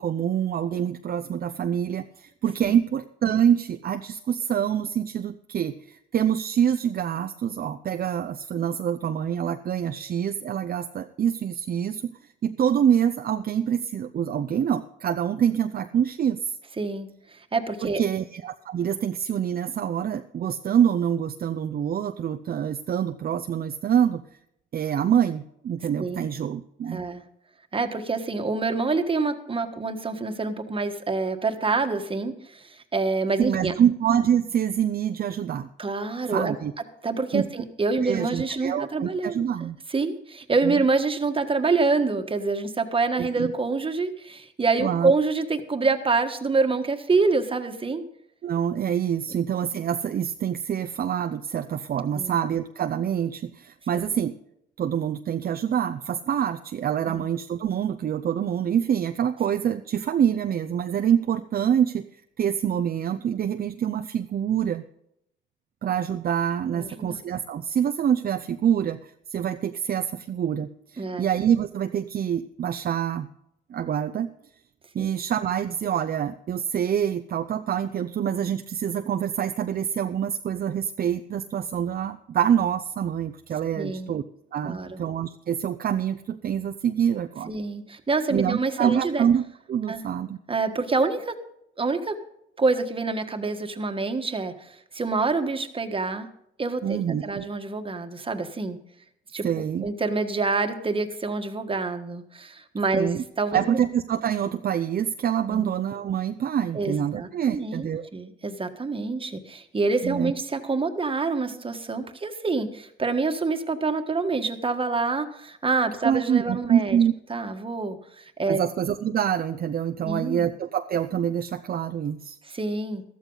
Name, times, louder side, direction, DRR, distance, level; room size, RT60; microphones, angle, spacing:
voice 1, 0.0-16.6 17.8-24.2 24.7-27.0 33.4-35.7 36.3-36.7 37.3-37.5 38.0-39.8 40.6-40.8 43.1-43.5 44.8-45.1 48.4-54.4 54.8-62.0 62.4-64.8 65.8-73.3 73.7-74.3 74.9-84.2 84.5-87.5 88.3-89.4 89.7-90.4 96.8-97.4 99.4-99.9 102.9-103.2 103.5-108.1 110.0-110.3 116.0-117.1 118.5-122.4, right 9 dB, 50° right, 7 dB, 0.6 m, -26 dB
voice 2, 16.8-18.0 26.0-26.3 26.9-27.2 27.7-33.7 35.8-36.5 37.0-48.1 52.1-52.3 54.0-54.1 57.1-57.3 66.7-67.2 71.0-71.3 75.0-75.1 83.7-84.1 84.6-85.0 87.5-89.3 89.9-90.0 90.5-91.4 91.8-92.2 92.6-96.3 96.6-98.8 99.3-99.5 99.8-103.8 105.5-105.6 106.7-107.9 108.1-117.0 117.3-118.6 120.0-120.5 122.5-123.0, right 3 dB, 25° right, 7 dB, 1.5 m, -26 dB
13.5 x 13.0 x 4.0 m, 0.77 s
cardioid pair, 90°, 20 cm